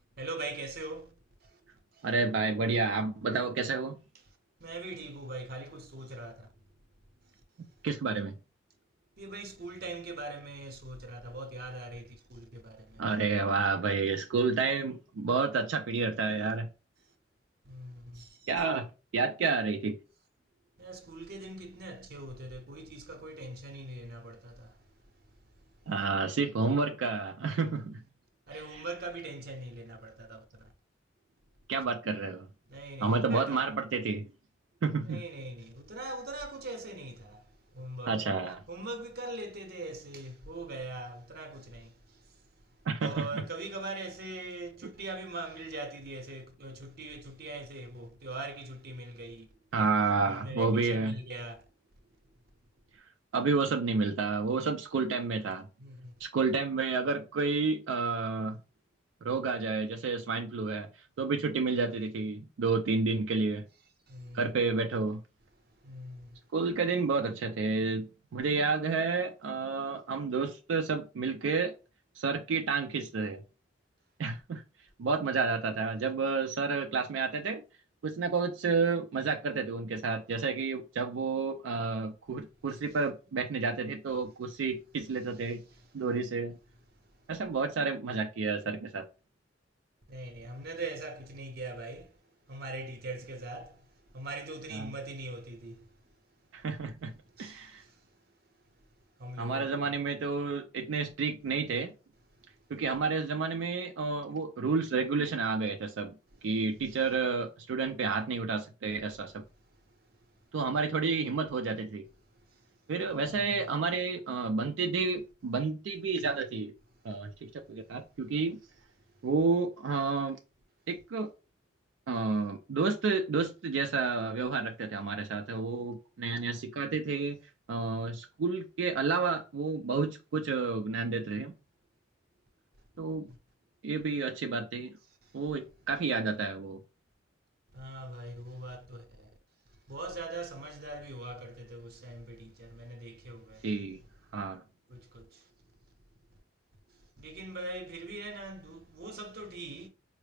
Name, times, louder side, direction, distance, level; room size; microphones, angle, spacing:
voice 1, 0.2-1.6 1.9-2.1 4.6-6.5 7.2-7.4 9.2-13.0 17.6-18.5 20.8-25.7 28.5-30.7 32.7-33.6 35.0-38.3 38.7-49.6 50.3-51.7 55.8-56.2 64.1-64.5 65.7-66.4 82.7-82.8 85.7-85.8 87.0-87.3 90.1-96.2 97.3-99.8 102.3-102.6 106.8-107.0 109.7-110.4 112.3-112.8 113.1-113.7 133.3-133.4 135.2-135.5 137.7-139.3 139.9-143.8 144.9-145.9 146.3-146.4 146.9-149.9, right 2 dB, 55° right, 0.7 m, -42 dB
voice 2, 2.0-4.0 7.8-8.3 13.0-16.7 18.5-20.0 25.9-28.0 28.7-28.8 31.7-32.5 33.0-34.3 34.8-35.2 38.1-38.6 42.9-43.4 49.7-51.2 53.3-55.7 56.2-58.6 59.2-60.9 61.2-63.6 64.3-65.2 66.5-71.8 72.2-73.4 74.2-74.6 75.0-77.6 78.0-85.6 85.9-86.6 87.3-89.1 94.7-94.9 96.5-97.1 97.4-97.8 99.4-101.9 102.7-106.1 106.4-109.4 110.5-112.1 112.9-116.7 117.0-118.6 119.2-120.4 120.9-121.3 122.1-127.4 127.7-131.5 133.0-133.3 133.8-134.9 135.3-136.8 143.6-144.0 144.3-144.6, right 4 dB, 85° right, 0.4 m, -30 dB
4.6 x 2.0 x 3.2 m
head